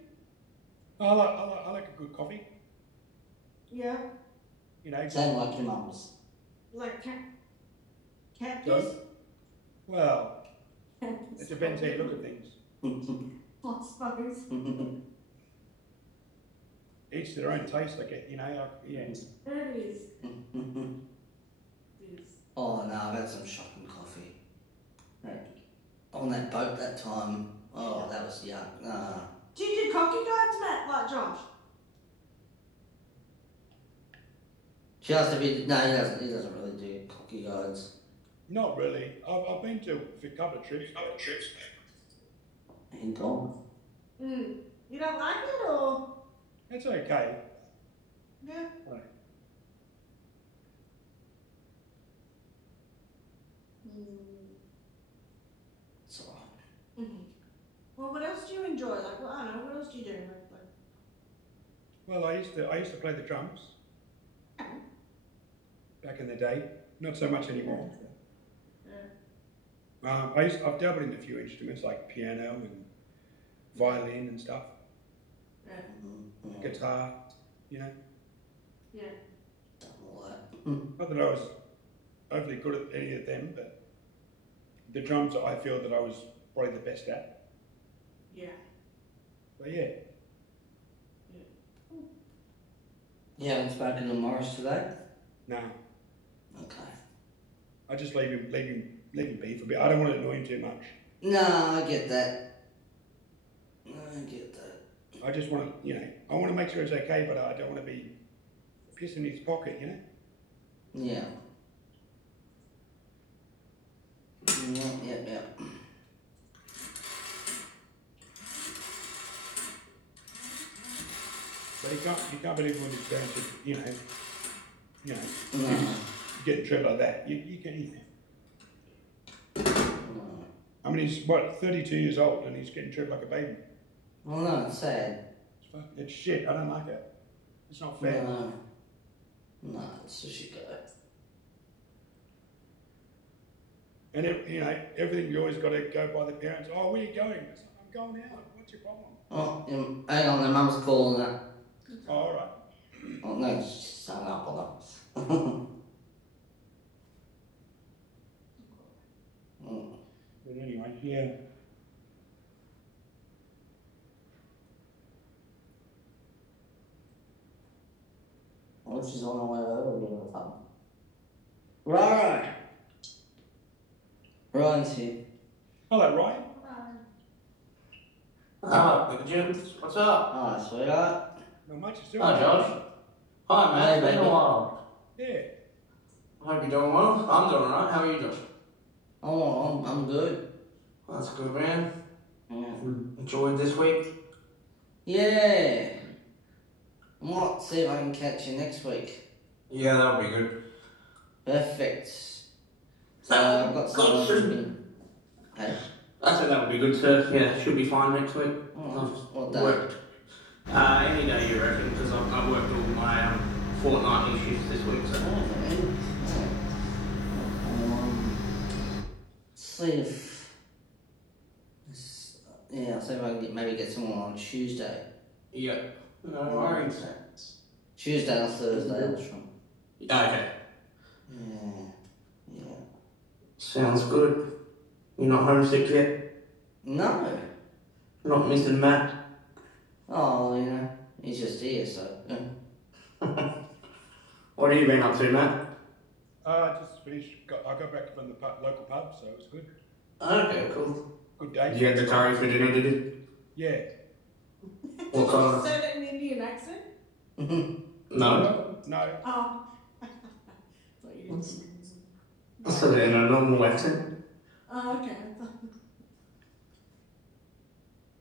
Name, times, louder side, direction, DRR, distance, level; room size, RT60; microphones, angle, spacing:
voice 1, 1.0-2.4 4.8-5.2 8.7-8.9 9.9-10.3 11.5-12.4 17.1-19.1 38.5-41.1 46.7-47.4 48.9-49.0 62.1-63.7 66.0-66.6 67.0-68.0 70.0-72.8 73.8-74.6 76.6-77.1 77.7-77.9 81.0-81.5 82.3-83.7 84.9-86.2 86.6-87.2 89.6-89.9 95.5-95.7 97.9-98.8 99.1-100.9 105.2-108.1 109.0-110.0 121.8-123.9 125.0-125.3 125.7-126.0 126.4-128.0 130.8-133.6 135.7-137.0 137.7-138.4 144.1-149.1 152.1-152.5 152.9-153.2 160.5-161.3 175.9-176.5 181.7-182.7 185.2-185.4 246.4-246.7 247.1-249.6 251.4-251.8 252.2-252.3 253.6-253.8 258.2-258.6 258.9-259.2 262.6-262.8, right 4 dB, 65° right, 5 dB, 0.4 m, -31 dB
voice 2, 3.7-4.0 5.1-6.1 6.7-7.2 8.4-8.8 11.0-11.2 11.6-12.1 12.8-13.2 13.6-14.9 17.6-17.7 18.9-19.2 19.5-20.9 22.0-22.2 22.6-24.3 25.2-25.4 26.1-27.4 27.7-29.3 29.6-31.3 35.0-37.9 40.9-41.7 42.9-43.5 44.2-44.6 44.9-46.0 48.4-48.7 53.8-54.5 56.1-56.5 57.0-57.3 58.0-60.6 64.6-64.8 67.6-67.8 68.8-69.1 75.6-76.7 78.9-79.1 79.8-80.4 80.6-80.8 88.4-88.6 91.3-91.4 91.9-92.0 93.4-94.9 96.5-96.9 101.2-102.3 103.8-104.8 105.1-105.2 110.9-111.3 114.5-115.8 125.5-125.9 130.0-130.5 134.2-135.2 138.0-138.5 139.6-140.7 149.3-151.3 151.9-152.2 153.2-155.6 158.6-158.7 159.6-159.9 168.9-170.5 171.9-172.5 174.5-175.1 176.6-177.0 180.3-181.1 183.7-184.3 189.2-190.4 192.5-192.8 195.1-196.1 197.2-199.2 201.5-202.4 203.2-204.6 205.5-205.8 208.7-209.7 214.8-217.1 217.3-218.3 219.6-220.5 221.9-222.3 222.7-225.0 226.5-227.5 228.0-229.4 231.3-231.9 232.5-232.8 236.8-237.5 238.5-238.8 240.1-240.9 241.2-242.5 254.8-256.8 257.4-257.6 259.2-259.5 260.0-260.1 261.0-262.1 264.7-265.7, equal, ahead, -6 dB, 1.4 m, -31 dB
Telephone, 114.4-115.0 116.5-117.7 118.2-119.8 120.2-124.7 124.9-126.5 128.6-128.7 129.3-130.0, left 2 dB, 30° left, 1.0 m, -37 dB
voice 3, 178.6-180.2 182.2-182.7 183.5-184.6 186.4-188.4 191.1-191.9 192.8-194.0 199.7-200.4 203.3-204.7 205.7-205.9 206.2-208.5 208.9-209.1 209.5-209.8 210.3-213.4 213.7-215.2 218.8-218.9 225.5-225.8 226.2-227.0 228.8-229.1 230.1-230.5 233.6-234.4 235.2-236.0 238.2-239.0 243.2-243.5 244.6-245.5 250.2-251.0 251.7-253.0 255.1-255.6 258.1-258.5 261.3-261.5 262.6-264.0, equal, 25° right, -7 dB, 2.3 m, -24 dB
sound 1, 210.6-219.0, left 2 dB, 80° left, 0.6 m, -31 dB
9.2 x 4.1 x 2.5 m, 0.77 s
head